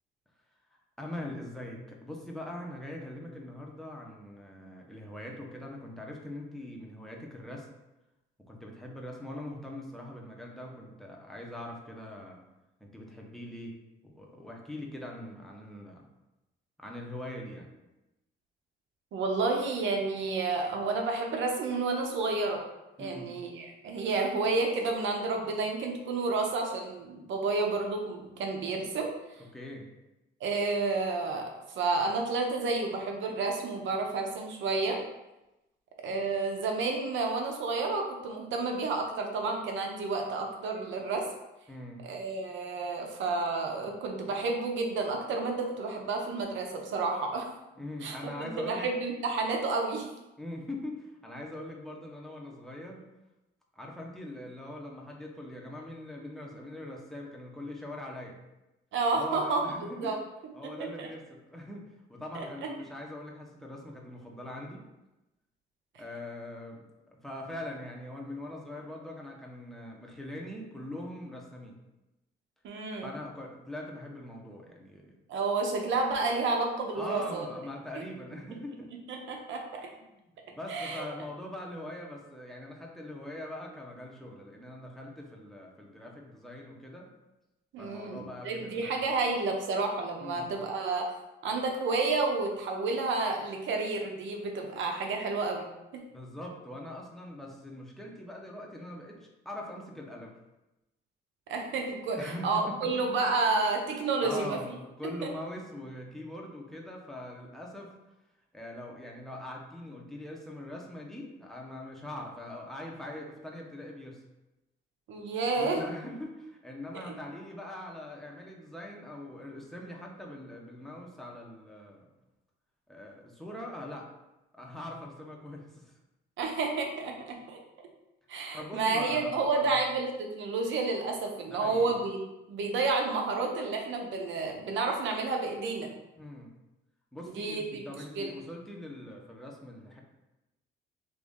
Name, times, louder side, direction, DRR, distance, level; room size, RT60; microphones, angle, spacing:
voice 1, 1.0-7.7 8.5-12.4 12.8-13.8 14.0-16.1 16.8-17.7 23.0-23.3 29.5-29.9 41.7-42.0 47.8-48.9 50.4-53.0 53.7-58.4 59.1-60.2 60.5-64.8 66.0-71.8 73.0-75.1 76.9-78.9 79.9-87.1 87.8-89.0 90.2-90.6 96.1-100.3 102.1-103.0 104.2-107.9 108.5-114.2 115.5-122.1 122.9-124.1 124.5-125.9 128.5-129.8 131.5-132.0 136.2-136.5 137.1-140.0, left 1 dB, ahead, -1 dB, 0.7 m, -42 dB
voice 2, 19.1-22.6 23.0-29.1 30.4-35.0 36.0-41.2 42.0-47.5 48.0-50.1 58.9-60.2 60.6-60.7 61.0-61.1 62.3-62.5 72.6-73.1 75.3-77.5 79.1-79.9 80.7-81.1 87.7-91.1 91.4-95.6 95.9-96.0 101.5-104.6 105.2-105.3 115.1-115.8 116.9-117.0 126.4-127.6 128.3-132.2 132.5-135.9 137.3-138.3, right 3 dB, 75° right, 2 dB, 0.7 m, -30 dB
2.9 x 2.6 x 3.6 m, 0.97 s
cardioid pair, 90°, 20 cm